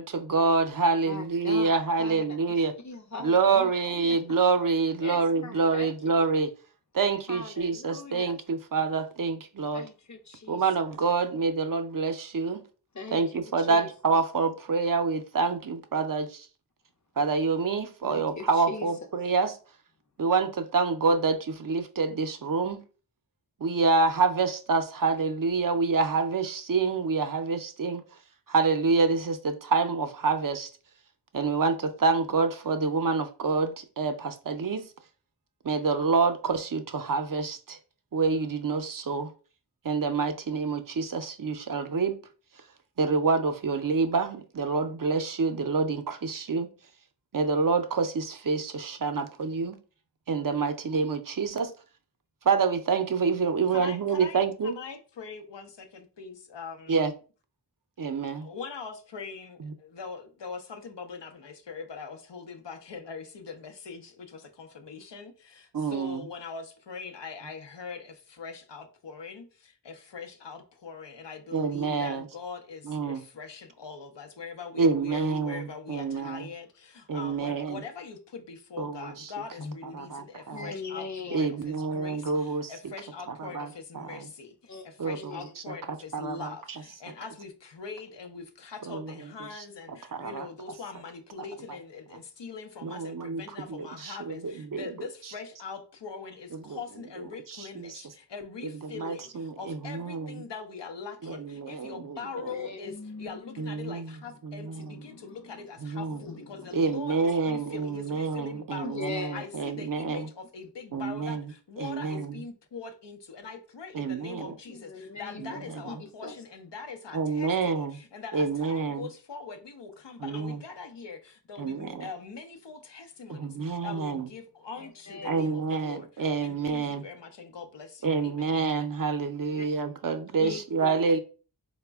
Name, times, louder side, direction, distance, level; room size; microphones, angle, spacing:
voice 1, 0.0-2.7 3.2-6.5 6.9-9.9 10.5-12.6 13.1-16.5 17.2-19.6 20.2-22.8 23.6-28.0 28.5-30.7 31.3-34.9 35.6-37.8 38.1-39.3 39.8-42.2 43.0-46.7 47.3-49.8 50.3-51.7 52.4-54.8 56.9-57.1 58.0-58.5 59.6-59.7 65.7-66.2 71.5-72.3 72.8-73.2 74.8-76.5 77.1-77.8 78.8-79.3 79.9-80.7 81.3-82.7 83.3-83.7 83.9-84.3 85.0-86.5 88.9-89.1 89.4-89.5 90.1-90.5 92.8-94.9 96.5-96.8 97.5-98.0 98.8-100.4 101.2-102.5 103.6-104.1 104.4-105.0 105.8-106.2 106.7-110.3 110.9-111.5 111.8-112.3 113.9-114.5 115.4-115.8 117.1-118.0 118.3-119.1 120.2-120.6 121.6-122.1 123.3-124.3 125.2-127.0 128.0-131.2, right 4 dB, 55° right, 0.5 m, -27 dB
voice 2, 1.1-4.4 5.0-6.0 7.3-8.3 9.7-10.6 12.9-13.9 18.0-18.9 79.6-79.8 80.5-81.5 84.6-84.9 85.2-85.5 101.2-101.3 102.5-103.7 104.7-105.7 106.0-106.9 108.8-109.5 114.7-116.3 120.3-120.4 123.6-123.7 124.8-125.5 129.5-129.7 130.4-131.0, left 3 dB, 45° left, 0.6 m, -41 dB
voice 3, 53.7-57.0 58.4-109.0 109.3-128.6, left 5 dB, 90° left, 0.6 m, -42 dB
4.0 x 2.1 x 3.3 m
wide cardioid pair, 50°, 41 cm